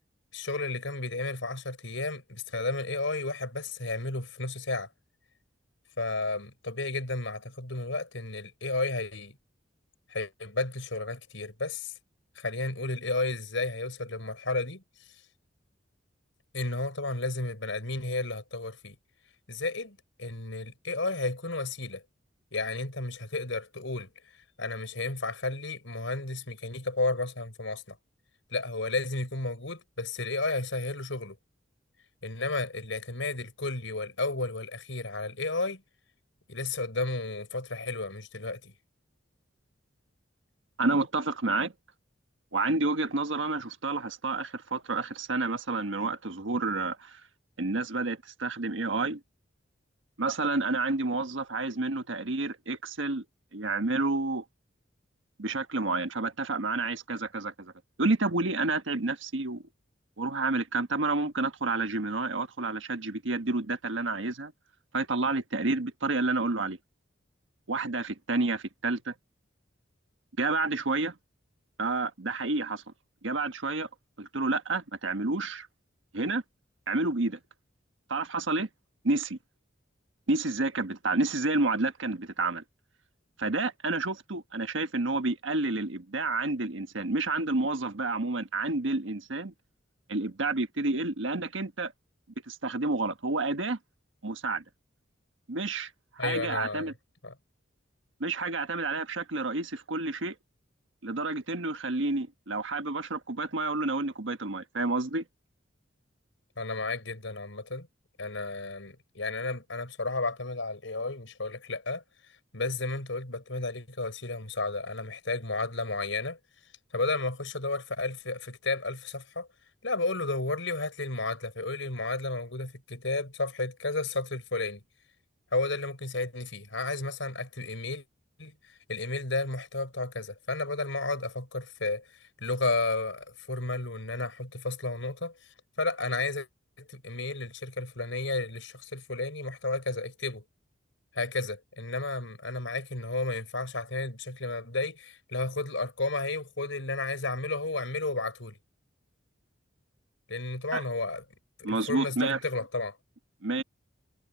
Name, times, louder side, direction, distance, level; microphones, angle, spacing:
voice 1, 0.3-4.9 6.0-9.4 10.1-11.9 12.3-14.8 16.5-19.0 19.5-22.0 22.5-24.1 24.6-28.0 28.5-31.4 32.2-35.8 36.5-38.7 96.2-96.9 97.2-97.3 106.6-107.9 108.2-112.0 112.5-116.4 116.9-119.5 119.8-124.8 125.5-128.0 128.4-128.6 128.9-132.0 132.4-135.4 135.8-136.5 136.8-140.4 141.1-148.6 150.3-151.2 151.6-153.0, left 3 dB, 90° left, 4.7 m, -32 dB
voice 2, 40.8-41.7 42.5-47.2 47.6-49.2 50.2-53.2 53.5-54.4 55.4-57.7 58.0-59.6 60.2-64.5 64.9-66.8 67.7-69.1 70.4-71.1 71.8-72.8 73.2-73.9 74.2-75.7 76.1-76.4 76.9-77.4 78.1-78.7 79.0-79.4 80.3-82.6 83.4-89.5 90.1-91.9 92.5-93.8 94.2-94.6 95.5-95.9 96.2-96.9 98.2-100.3 101.0-105.2 150.7-150.8 151.6-152.4 153.4-153.6, right 3 dB, 80° right, 1.5 m, -29 dB
head